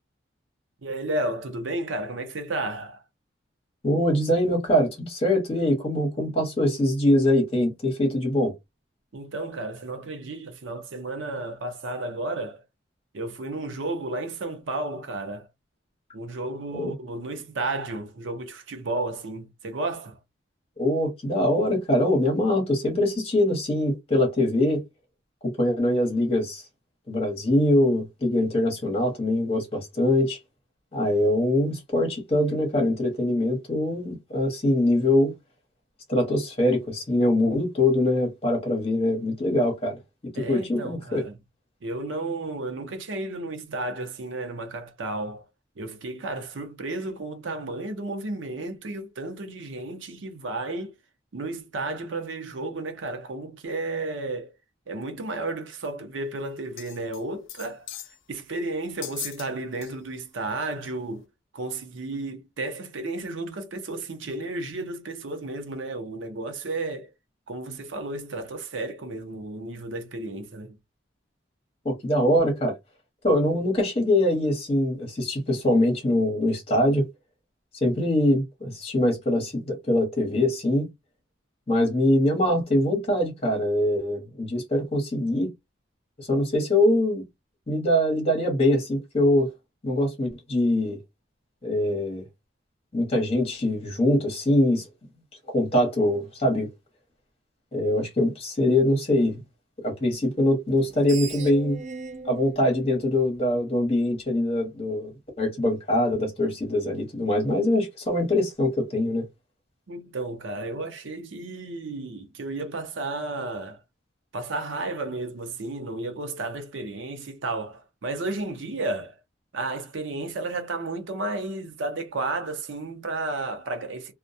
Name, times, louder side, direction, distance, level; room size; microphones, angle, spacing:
voice 1, 0.8-3.0 9.1-12.6 13.1-15.5 16.1-20.2 40.3-41.3 41.8-45.4 45.8-50.9 51.3-54.5 54.9-57.8 58.3-61.3 61.5-67.1 67.5-70.8 109.9-113.8 114.3-119.2 119.5-124.1, right 2 dB, 75° right, 0.6 m, -32 dB
voice 2, 3.8-8.5 16.7-16.9 20.8-24.8 25.4-26.6 27.1-30.4 30.9-35.3 36.1-40.0 40.4-41.3 71.8-72.8 73.2-77.1 77.8-80.9 81.7-85.5 86.2-87.2 87.7-89.5 89.8-91.0 91.6-92.2 92.9-94.9 95.5-96.7 97.7-99.4 99.8-101.8 102.2-105.1 105.4-109.3, left 1 dB, 30° left, 0.9 m, -23 dB
sound 1, 56.8-57.2 57.5-58.2 59.0-59.5 59.8-60.0 60.5-60.6, left 12 dB, 80° left, 0.4 m, -38 dB
Screech, 100.7-104.0, right 4 dB, 35° right, 0.4 m, -39 dB
2.2 x 2.2 x 2.6 m
head